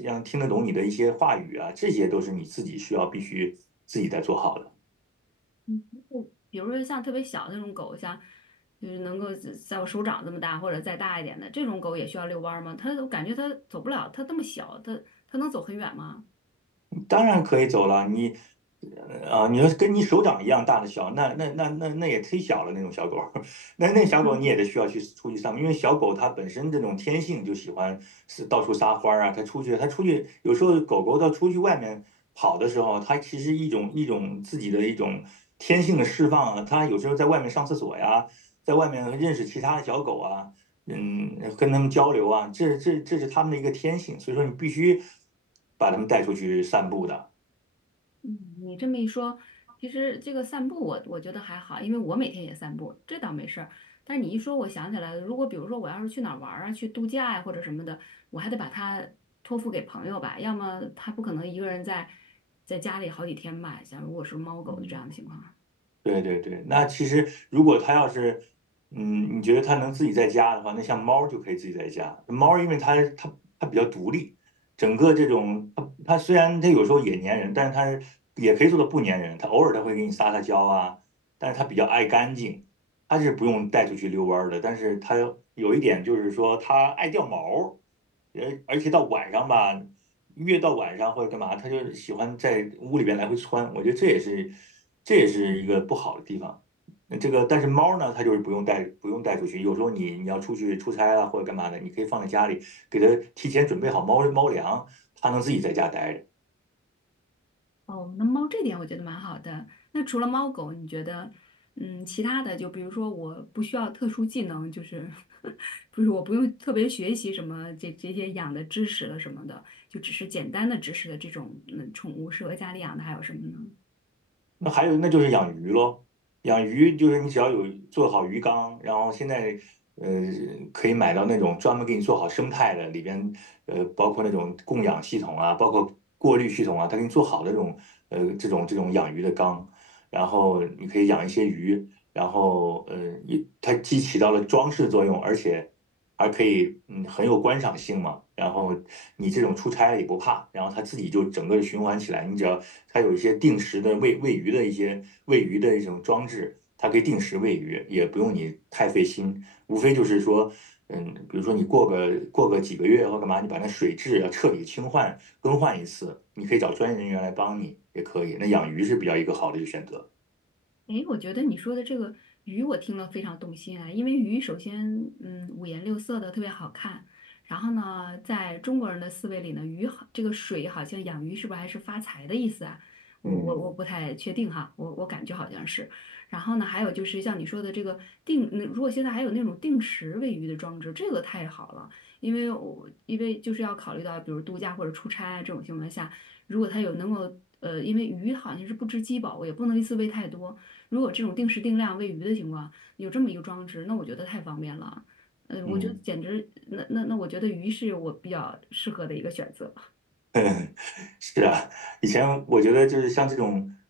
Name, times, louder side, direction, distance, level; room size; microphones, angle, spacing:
voice 1, 0.0-3.5 3.9-4.6 16.9-18.3 18.8-28.0 28.3-32.0 32.4-35.3 35.6-38.3 38.7-40.5 40.9-45.1 45.8-47.2 64.6-64.9 66.0-68.4 68.9-73.3 73.6-74.3 74.8-78.1 78.4-80.9 81.4-82.6 83.1-85.3 85.6-87.7 88.3-89.9 90.4-94.5 95.1-96.5 97.1-104.8 105.2-106.2 124.6-125.9 126.4-129.6 130.0-135.9 136.2-137.8 138.1-139.6 140.1-141.8 142.2-145.6 146.2-156.5 156.8-159.4 159.7-160.5 160.9-165.1 165.4-170.0 183.2-183.6 205.7-206.0 210.3-213.7, right 2 dB, 35° right, 0.5 m, -23 dB
voice 2, 5.7-6.3 6.5-8.4 8.8-15.0 15.3-16.2 24.2-24.4 48.2-59.1 59.4-62.3 62.7-65.5 107.9-111.3 111.8-123.7 170.9-197.3 197.6-205.0 205.5-209.9, left 2 dB, 25° left, 0.4 m, -31 dB
3.3 x 2.0 x 2.2 m
head